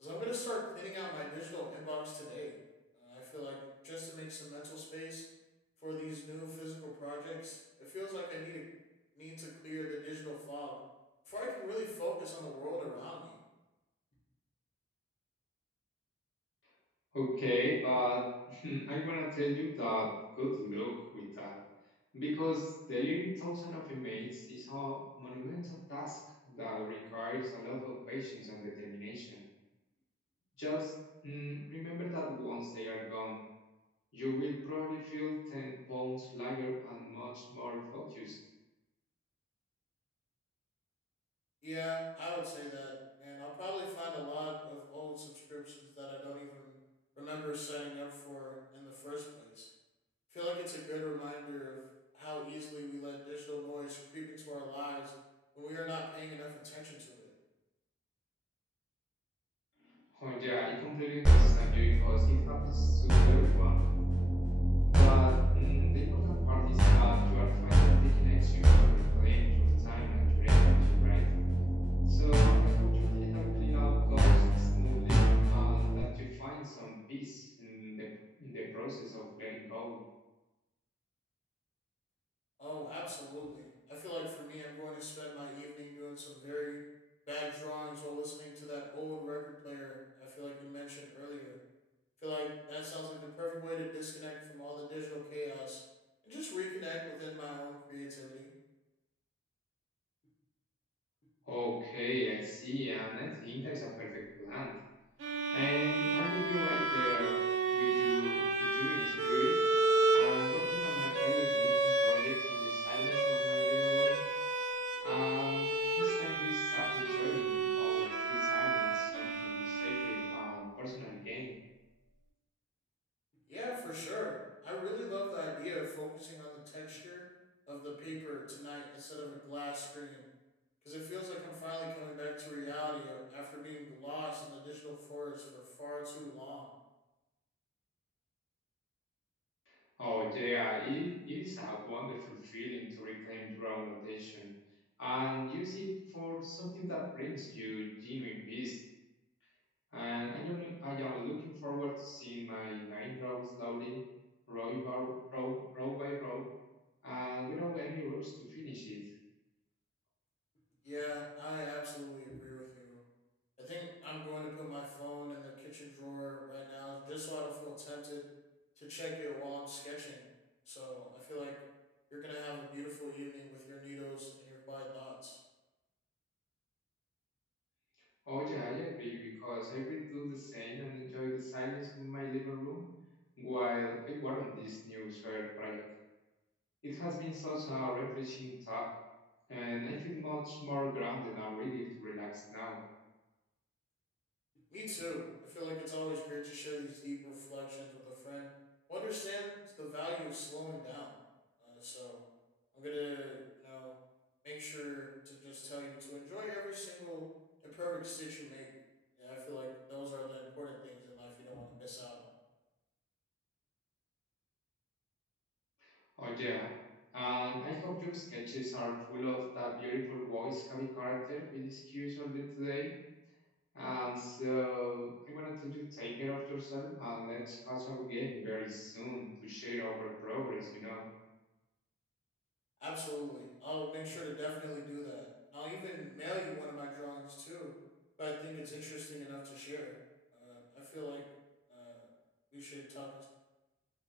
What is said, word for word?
Because I'm going to start cleaning out my digital inbox today. Uh, I feel like just to make some mental space for these new physical projects, it feels like I need to, need to clear the digital fog before I can really focus on the world around me. Okay, but I wanna tell you that good luck with that because deleting thousands of emails is a monumental task that requires a lot of patience and determination. Just mm, remember that once they are gone, you will probably feel ten pounds lighter and much more focused. Yeah, I would say that. And I'll probably find a lot of old subscriptions that I don't even remember signing up for in the first place. I feel like it's a good reminder of how easily we let digital noise creep into our lives when we are not paying enough attention to it. Oh yeah, I completely understand you because it happens to everyone. But mm, the important part is that you are finally taking action to reclaim your time and your energy, right? So I hope your digital cleanup goes smoothly and that you find some peace in the in the process of letting go. Oh, absolutely. I feel like for me, I'm going to spend my evening doing some very bad drawings while listening to that old record player I feel like you mentioned earlier. I feel like that sounds like the perfect way to disconnect from all the digital chaos and just reconnect within my own creativity. Okay, I see, and I think that is a perfect plan. And I will be right there with you with you in security and working on a creative knitting project in the silence of my living room. And this time we started treating our free time as something sacred and personal gain. Yeah, for sure. I really love the idea of focusing on the texture of the paper tonight instead of a glass screen. Because it feels like I'm finally coming back to reality after being lost in the digital forest for far too long. Oh yeah, it, it is a wonderful feeling to reclaim your own attention and use it for something that brings you genuine peace. And I am, I am looking forward to seeing my knitting grow slowly, row by row, row by row, and without any rush to finish it. Yeah, I absolutely agree with you. I think I'm going to put my phone in the kitchen drawer right now just so I don't feel tempted to check it while I'm sketching. So I feel like you're going to have a beautiful evening with your needles and your quiet thoughts. Oh yeah, I agree because I will do the same and enjoy the silence of my living room while I work on this new shared project. It has been such a refreshing talk, and I feel much more grounded and ready to relax now. Me too. I feel like it's always great to share these deep reflections with a friend who understands the value of slowing down. Uh, so I'm gonna, you know, make sure to just tell you to enjoy every single imperfect stitch you make. Yeah, I feel like those are the important things in life you don't want to miss out on. Oh yeah, and I hope your sketches are full of that beautiful voice Kabi character we discussed earlier today. And so I want to tell you take care of yourself and let's catch up again very soon to share our progress, you know. Absolutely. I'll make sure to definitely do that. And I'll even mail you one of my drawings too, if I think it's interesting enough to share. Uh, I feel like uh, we should talk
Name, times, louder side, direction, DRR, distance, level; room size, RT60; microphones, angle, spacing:
voice 1, 0.0-2.5 2.9-5.2 5.8-8.6 9.2-10.8 11.3-13.4 41.6-42.9 43.2-46.7 47.2-49.7 50.3-51.8 52.1-55.1 55.5-57.3 82.6-86.8 87.3-91.6 92.2-95.8 96.2-98.5 123.5-124.4 124.6-127.2 127.7-130.2 130.8-136.7 160.8-163.0 163.6-168.2 168.8-170.2 170.7-171.5 172.1-175.4 194.7-198.5 198.9-201.2 201.6-202.2 202.7-203.9 204.4-207.2 207.7-208.7 209.2-212.3 232.8-237.7 238.2-240.0 240.3-241.2 241.7-242.1 242.5-243.2, left 1 dB, 35° left, -5 dB, 0.6 m, -43 dB
voice 2, 17.1-20.1 20.4-21.6 22.1-26.2 26.4-29.4 30.6-30.9 31.2-33.4 34.1-38.4 59.8-63.8 64.9-71.2 72.1-78.1 78.4-80.0 101.4-104.7 105.5-107.4 107.7-109.5 110.1-114.2 115.0-115.7 115.9-121.5 139.7-144.5 145.0-148.8 149.9-154.0 154.5-156.5 157.0-159.0 178.3-182.8 183.4-185.8 186.8-188.9 189.5-192.8 215.8-216.7 217.1-222.9 223.7-231.0, left 1 dB, 80° left, -5 dB, 0.7 m, -39 dB
sound 1, 61.2-76.0, right 1 dB, 5° right, 0.4 m, -26 dB
sound 2, 105.2-120.9, right 3 dB, 75° right, 0.3 m, -32 dB
2.4 x 2.2 x 2.5 m, 1.0 s
head